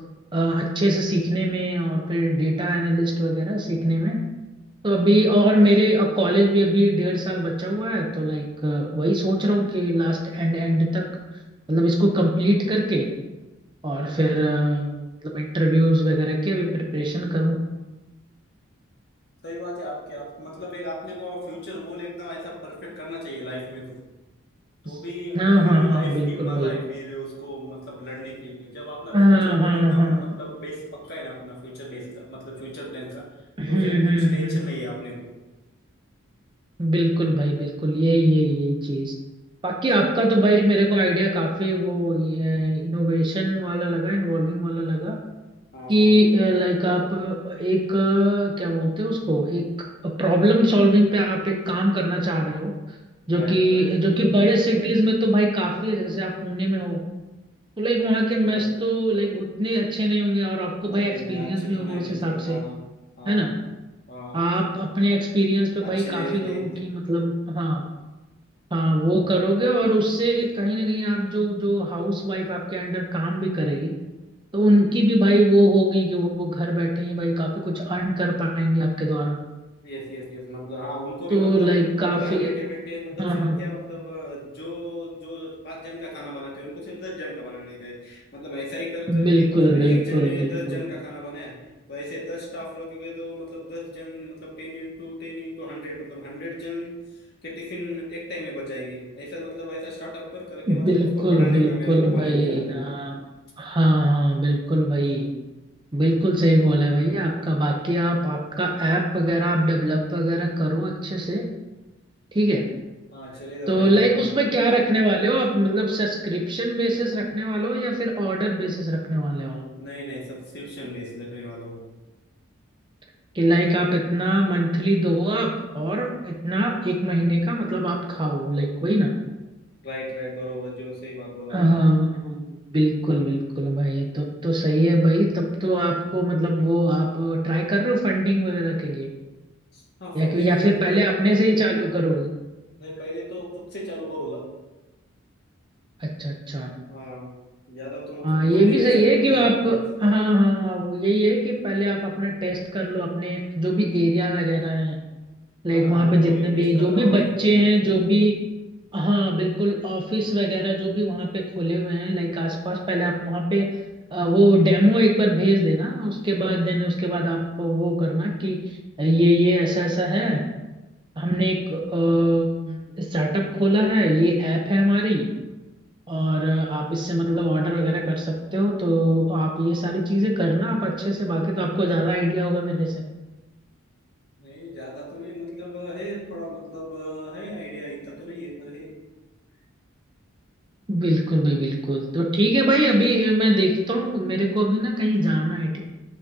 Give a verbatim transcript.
अ, अच्छे से सीखने में और फिर डेटा एनालिस्ट वगैरह सीखने में। तो अभी और मेरे अब कॉलेज भी अभी डेढ़ साल बचा हुआ है, तो लाइक वही सोच रहा हूँ कि लास्ट एंड एंड तक मतलब इसको कंप्लीट करके और फिर अ, मतलब इंटरव्यूज वगैरह की अभी प्रिपरेशन करूँ। सही बात है आपके। आप मतलब एक आपने को फ्यूचर गोल एकदम ऐसा परफेक्ट करना चाहिए लाइफ में। तो तो भी हाँ मतलब हाँ फिर भी हाँ, लाइफ बिल्कुल गिनता भाई। है फिर उसको मतलब लड़ने के लिए, जब अपना फ्यूचर हाँ गोल हाँ एकदम हाँ। मतलब बेस पक्का है ना अपना फ्यूचर बेस का मतलब फ्यूचर प्लान का, तो फिर हम्म कुछ हम्म टेंशन नहीं हम्म। है अपने को। बिल्कुल भाई बिल्कुल, यही यही यही चीज। बाकी आपका तो भाई मेरे को आइडिया काफी वो इनोवेशन वाला लगा, इन्वॉल्विंग वाला लगा हाँ हाँ कि लाइक आप एक अ, क्या बोलते हैं उसको, एक प्रॉब्लम सॉल्विंग पे आप एक काम करना चाह रहे हो, जो राइट कि राइट। जो कि बड़े सिटीज में तो भाई काफी है, जैसे आप पुणे में हो तो लाइक वहाँ के मेस तो लाइक उतने अच्छे नहीं होंगे, और आपको भाई नहीं नहीं एक्सपीरियंस अच्छे भी तो होगा नहीं उस रहते हिसाब से, हाँ है हाँ ना। हाँ। आप अपने एक्सपीरियंस पे भाई अच्छे नहीं काफी रहते। लोगों की मतलब, हाँ हाँ वो करोगे, और उससे कहीं ना कहीं आप जो जो हाउस वाइफ आपके अंडर काम भी करेगी, तो उनकी भी भाई वो होगी कि वो वो घर बैठे ही भाई काफी कुछ अर्न कर पाएंगे आपके द्वारा। यस यस यस मतलब हाँ उनको भी तो मतलब लाइक घर काफी, बैठे बैठे मतलब हाँ सिर्फ हाँ। क्या मतलब अ, जो जो पाँच जन का खाना बनाते हैं उनको सिर्फ दस जन का बनाने का है। मतलब ऐसा ही कर करके बिल्कुल मतलब एक जन बिल्कुल ने दस बिल्कुल। जन का खाना बनाया, तो ऐसे दस स्टाफ रखोगे तो मतलब दस जन मतलब ten into ten into hundred मतलब हंड्रेड जन के टिफिन एक टाइम में बचाएंगे। ऐसा मतलब ऐसा स्टार्टअप कर करके मतलब उसको बिल्कुल बढ़ाने का मेरे को बिल्कुल मन है भाई, पूरा। हाँ हाँ हाँ बिल्कुल भाई। बिल्कुल सही बोला है भैया आपका। बाकी आप आपका ऐप वगैरह आप डेवलप वगैरह करो अच्छे से, ठीक है। हाँ चलेगा तो भाई लाइक मतलब। उसमें क्या रखने वाले हो आप, मतलब सब्सक्रिप्शन बेसिस रखने वाले हो या फिर ऑर्डर बेसिस रखने वाले हो? नहीं नहीं सब्सक्रिप्शन बेस रखने वाला हूँ। कि लाइक आप इतना मंथली दो आप, और इतना एक महीने का मतलब आप खाओ, लाइक वही ना। राइट राइट बरोबर जो सही बात बोला आपने। हाँ बिल्कुल बिल्कुल भाई, तब तो सही है भाई। तब तो आपको मतलब वो आप ट्राई कर रहे हो फंडिंग वगैरह के लिए, हाँ या कि या फंडिंग फिर पहले मतलब अपने से ही चालू करोगे? नहीं पहले तो खुद से चालू करूँगा। अच्छा अच्छा। हाँ ज्यादा तो मतलब हाँ बोल ये नहीं भी दे सही है सकते कि ना आप, कुछ। हाँ हाँ हाँ वो यही है कि पहले आप अपना टेस्ट कर लो अपने जो भी एरिया वगैरह है, हाँ लाइक हाँ वहाँ पे उनको भी जितने भी टेस्ट जो करना भी पड़ेगा बच्चे पहले। हैं जो भी, हाँ बिल्कुल ऑफिस वगैरह जो भी वहाँ पे खुले हुए हैं लाइक आसपास, पहले आप वहाँ पे अ, वो डेमो एक बार भेज देना, उसके बाद देन उसके बाद आप वो करना कि ये ये ऐसा ऐसा है, हमने एक स्टार्टअप खोला है, ये ऐप है हमारी, और आप इससे मतलब ऑर्डर वगैरह कर सकते हो, तो आप ये सारी चीजें करना आप अच्छे से, बाकी तो आपको ज्यादा आइडिया होगा मेरे से। नहीं ज्यादा तो नहीं मतलब है थोड़ा मतलब है आइडिया इतना तो नहीं है पर है। बिल्कुल भाई बिल्कुल, तो ठीक है भाई, अभी मैं देखता हूँ, मेरे को अभी ना कहीं जाना है, ठीक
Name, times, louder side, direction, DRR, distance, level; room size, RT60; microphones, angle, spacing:
voice 1, 0.3-4.2 4.8-11.1 11.7-13.1 13.8-17.6 25.3-26.8 29.1-30.2 33.6-34.6 36.8-39.1 39.6-45.2 45.9-49.7 50.0-52.7 53.3-57.0 57.8-62.6 63.3-63.5 64.3-67.8 68.7-73.9 74.5-79.4 81.3-82.5 83.2-83.6 89.1-90.8 100.7-103.2 103.6-105.2 105.9-111.5 112.3-112.6 113.7-119.6 123.3-129.1 131.5-139.1 140.1-142.3 146.0-146.7 148.2-155.0 155.6-158.4 158.9-163.7 164.1-168.6 169.0-170.4 171.2-175.3 176.1-183.0 190.9-195.8, right 1 dB, 25° right, 1 dB, 0.6 m, -22 dB
voice 2, 19.4-24.0 24.8-33.3 33.7-35.3 45.7-46.2 53.2-53.9 58.4-58.7 60.8-62.8 63.2-63.5 64.1-64.4 65.8-66.8 79.8-81.8 82.1-91.5 91.9-96.9 97.4-102.6 113.1-114.2 119.7-121.8 129.8-131.7 139.7-141.1 142.8-144.5 146.9-147.3 147.7-149.8 155.7-157.6 184.4-188.9, equal, 50° left, -3 dB, 1.8 m, -35 dB
7.2 x 6.0 x 2.7 m, 1.1 s
head